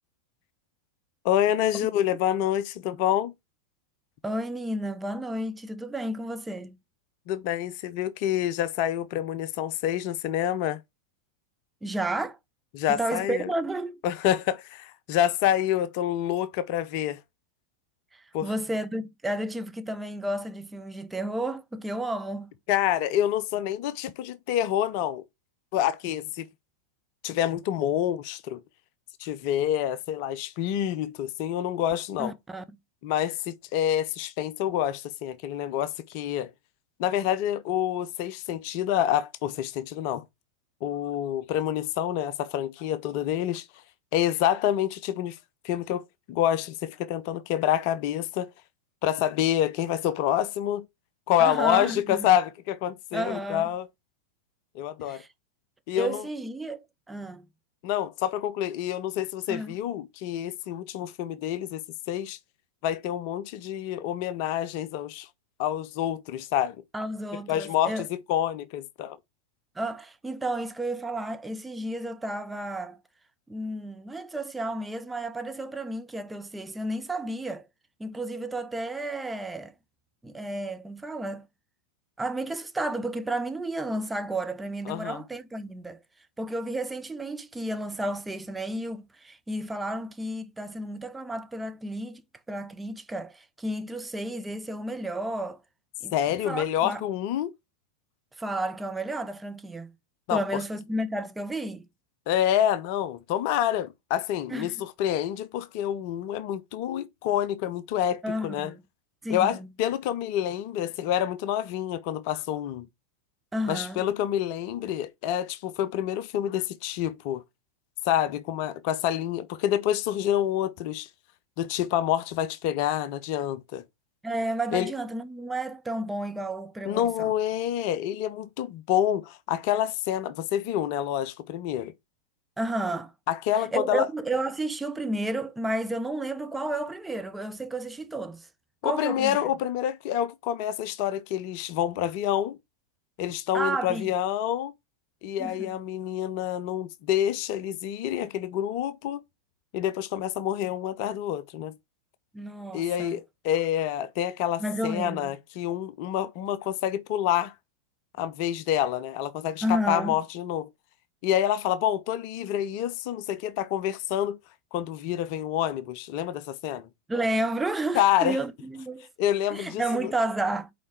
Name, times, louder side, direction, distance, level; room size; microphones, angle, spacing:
voice 1, 1.2-3.3 7.3-10.8 12.7-13.5 14.0-17.2 18.3-18.5 22.7-25.2 25.7-26.4 27.2-28.6 29.2-32.3 33.0-36.5 37.0-40.2 40.8-43.7 44.1-45.4 45.6-48.5 49.0-50.9 51.3-53.9 54.7-55.2 55.9-56.2 57.8-62.4 62.8-65.3 65.6-66.8 67.5-69.2 84.9-85.2 96.1-97.5 100.3-100.4 102.3-108.7 109.3-112.9 113.7-117.4 118.0-121.1 121.6-123.8 124.7-124.9 126.9-131.9 133.3-134.1 138.8-142.6 143.2-144.7 145.2-149.2 149.7-151.7 152.7-157.5 158.2-160.7 161.2-164.4 164.7-166.9 167.9-168.4 169.2-170.1, left 11 dB, 45° left, 0.7 m, -27 dB
voice 2, 4.2-6.8 11.8-12.4 12.9-14.0 18.1-22.6 32.2-32.8 51.4-52.3 53.1-53.7 55.1-55.3 56.0-57.5 59.5-59.7 66.9-68.1 69.8-73.0 73.5-77.7 78.0-79.7 80.2-81.5 82.2-86.0 86.4-92.2 92.5-95.6 96.0-97.0 98.4-99.9 100.3-101.8 104.5-104.7 108.2-108.8 109.2-109.7 113.5-114.1 124.2-127.3 132.6-133.1 133.7-138.5 138.8-139.4 143.5-144.1 145.4-145.8 152.3-153.2 154.6-155.3 159.6-160.2 167.1-169.1 169.5-170.7, right 1 dB, 10° right, 0.8 m, -32 dB
5.5 x 4.7 x 4.8 m
figure-of-eight pair, 90°, 0 cm